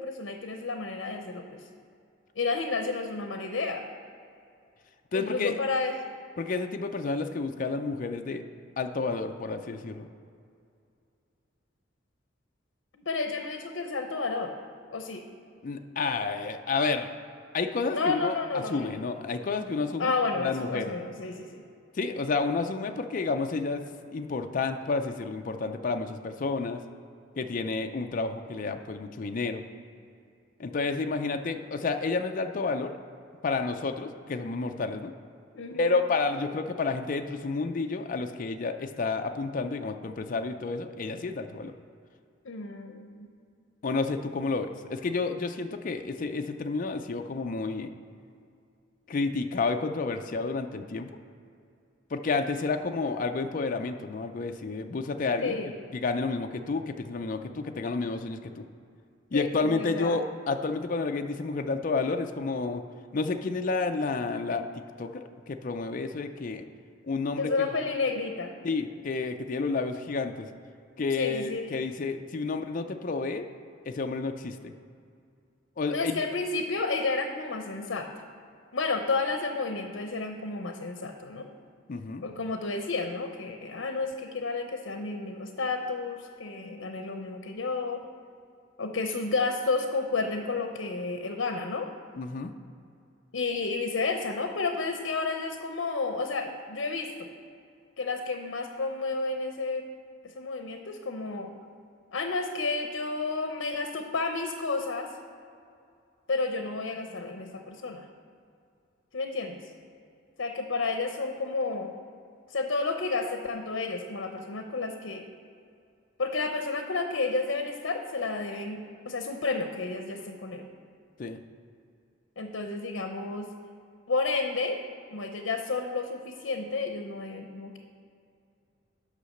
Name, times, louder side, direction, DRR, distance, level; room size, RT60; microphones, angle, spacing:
voice 1, 0.0-1.6 2.4-3.8 5.1-6.1 12.9-14.5 14.9-15.2 17.9-18.9 20.0-21.6 35.5-35.9 42.4-43.3 55.4-55.7 59.3-60.2 67.4-68.5 71.1-71.7 75.9-78.1 78.7-81.5 82.2-88.0 88.8-91.9 93.3-97.3 98.0-99.9 100.3-101.5 102.1-105.1 106.3-108.0 109.1-109.7 110.4-111.9 112.5-115.2 116.2-120.7 122.4-123.5 124.1-124.8 125.1-127.8, left 3 dB, 80° left, 5 dB, 0.7 m, -31 dB
voice 2, 5.1-5.6 6.4-8.4 8.8-10.1 15.6-17.1 17.5-20.1 20.4-20.9 21.9-26.8 27.4-29.6 30.6-32.9 33.4-35.1 35.7-41.7 43.8-47.9 49.1-51.2 52.1-55.6 55.9-58.6 59.3-62.8 63.1-64.7 65.0-66.6 67.0-67.5 68.6-70.5 71.0-73.5 73.9-74.7 75.8-76.2 81.9-82.2 92.1-92.5 121.2-121.4, left 4 dB, 45° left, 6 dB, 0.4 m, -30 dB
8.3 x 5.7 x 6.4 m, 2.4 s
head